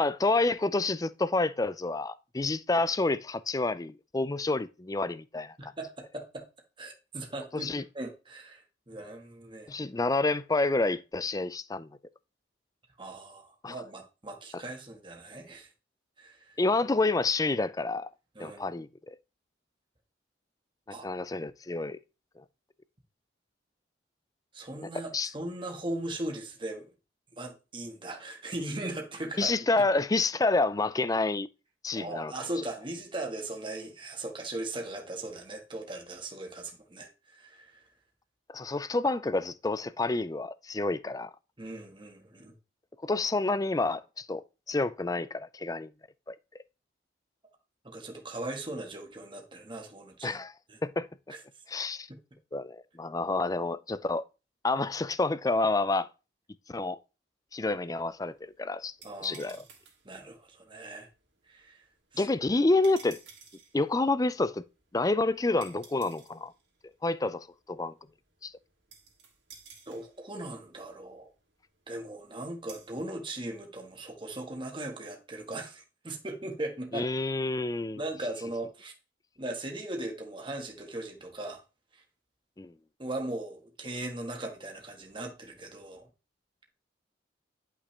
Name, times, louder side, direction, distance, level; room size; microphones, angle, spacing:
voice 1, 0.0-5.7 7.5-7.8 9.7-11.9 13.6-13.7 16.6-18.1 18.4-19.2 21.0-22.0 22.4-22.5 24.8-25.3 29.4-31.5 31.8-32.3 38.5-41.3 43.0-45.9 46.3-46.4 50.2-50.5 50.8-51.1 51.7-52.1 52.5-54.2 54.6-56.1 56.7-57.0 57.5-58.9 59.2-59.6 62.2-63.2 63.7-64.6 64.9-66.5 67.0-67.9 68.4-68.5 76.9-78.0 82.6-82.7, left 3 dB, 20° left, 0.4 m, -28 dB
voice 2, 5.6-6.5 6.8-7.7 7.9-9.7 13.0-15.7 16.2-16.6 18.3-18.7 20.9-21.0 24.5-26.9 27.4-29.5 31.9-37.8 41.6-42.5 47.8-50.4 50.7-50.8 51.3-51.4 52.1-52.2 59.0-59.6 60.0-61.1 61.5-61.8 62.1-62.3 69.9-71.3 71.9-77.1 78.0-78.9 79.4-81.6 81.9-82.0 83.0-86.1, right 2 dB, 25° right, 1.5 m, -39 dB
sound 1, 57.7-73.0, right 5 dB, 70° right, 2.8 m, -57 dB
10.5 x 5.7 x 3.3 m
head